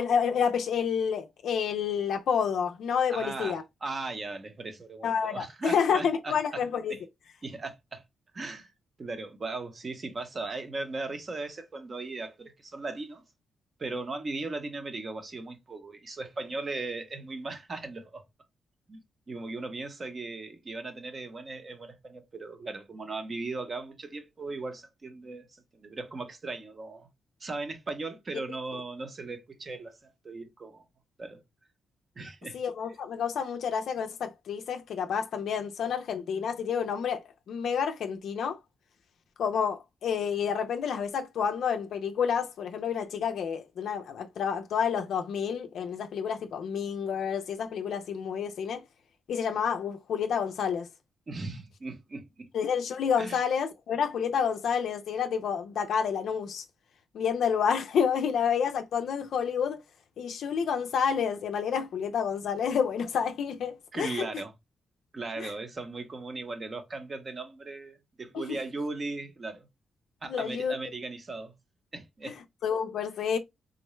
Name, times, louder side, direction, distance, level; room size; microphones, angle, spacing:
voice 1, 0.0-3.6 5.0-7.0 32.5-38.6 39.4-48.8 49.3-50.9 52.5-56.7 57.1-59.8 60.2-64.3 65.4-65.5 68.3-68.6 70.3-70.8 72.3-72.4 72.6-73.4, left 7 dB, 65° left, 0.4 m, -29 dB
voice 2, 3.1-6.6 6.9-7.0 7.4-8.0 8.3-8.7 9.0-13.2 13.8-18.2 18.9-19.0 19.3-25.5 25.7-27.1 27.4-30.9 31.2-31.4 32.2-32.6 51.3-52.5 53.2-53.5 63.9-64.5 65.1-69.7 70.2-71.5 71.9-72.4, right 3 dB, 30° right, 0.7 m, -38 dB
3.7 x 2.1 x 3.0 m
wide cardioid pair, 160°, 0 cm